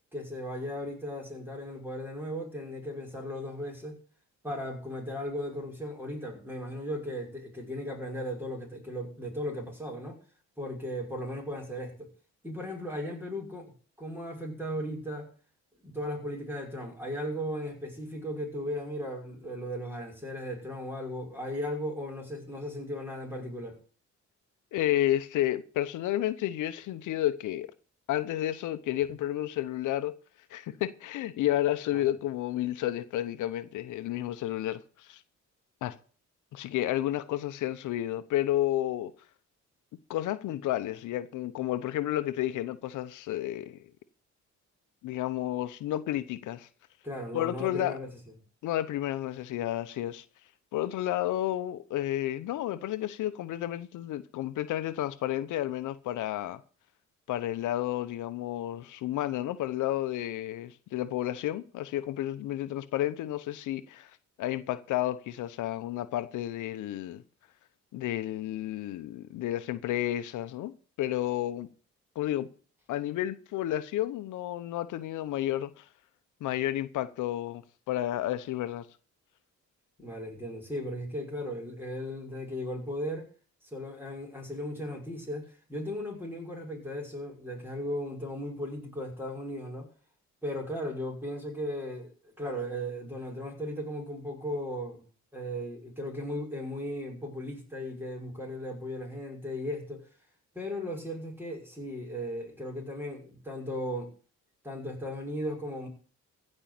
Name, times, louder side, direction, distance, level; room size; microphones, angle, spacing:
voice 1, 0.1-4.0 4.4-10.2 10.6-12.1 12.4-13.7 14.0-15.3 15.8-23.8 31.9-32.0 47.0-48.1 80.0-83.3 83.6-89.9 90.4-95.1 95.3-100.0 100.5-104.1 104.6-105.9, equal, 5° right, 5.8 m, -36 dB
voice 2, 24.7-27.7 28.1-30.2 30.5-35.2 35.8-36.0 36.5-39.1 40.1-43.8 45.0-46.7 47.3-48.0 48.6-50.2 50.7-56.6 57.3-64.1 64.4-67.2 67.9-70.7 71.0-71.7 72.1-72.5 72.9-75.8 76.4-77.6 77.9-78.9, left 13 dB, 85° left, 0.9 m, -31 dB
15.5 x 5.5 x 8.8 m
cardioid pair, 90°, 30 cm